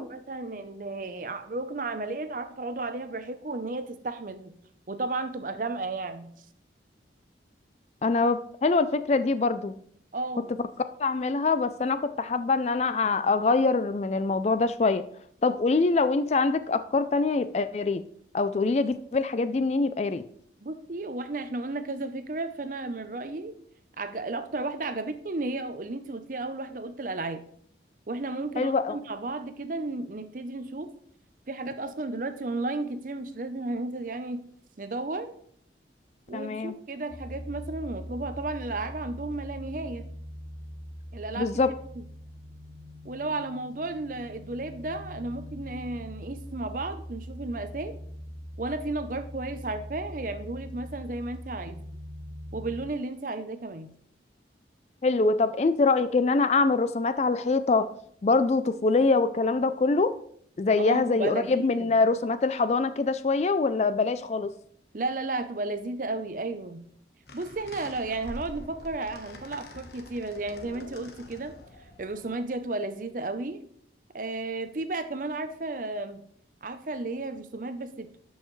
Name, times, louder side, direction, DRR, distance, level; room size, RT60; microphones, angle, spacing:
voice 1, 0.0-4.5 4.9-6.3 10.1-10.5 20.6-23.6 24.0-27.4 28.1-30.9 31.5-34.4 34.8-35.3 36.3-40.1 41.1-41.5 41.9-42.0 43.0-47.9 48.6-51.8 52.5-53.9 60.8-61.9 64.9-66.8 67.3-71.5 72.0-73.6 74.1-76.2 76.6-78.2, right 2 dB, 45° right, 10 dB, 0.6 m, -33 dB
voice 2, 8.0-9.7 10.6-10.7 11.0-15.0 15.4-18.0 18.3-20.2 28.6-29.0 36.3-36.8 41.4-41.7 55.0-57.9 58.2-60.1 60.6-64.5, left 3 dB, 35° left, 12 dB, 0.3 m, -24 dB
sound 1, 37.1-52.8, equal, 5° left, 3.7 m, -42 dB
sound 2, 67.3-72.6, left 1 dB, 65° left, 1.1 m, -46 dB
12.5 x 5.5 x 3.1 m, 0.65 s
head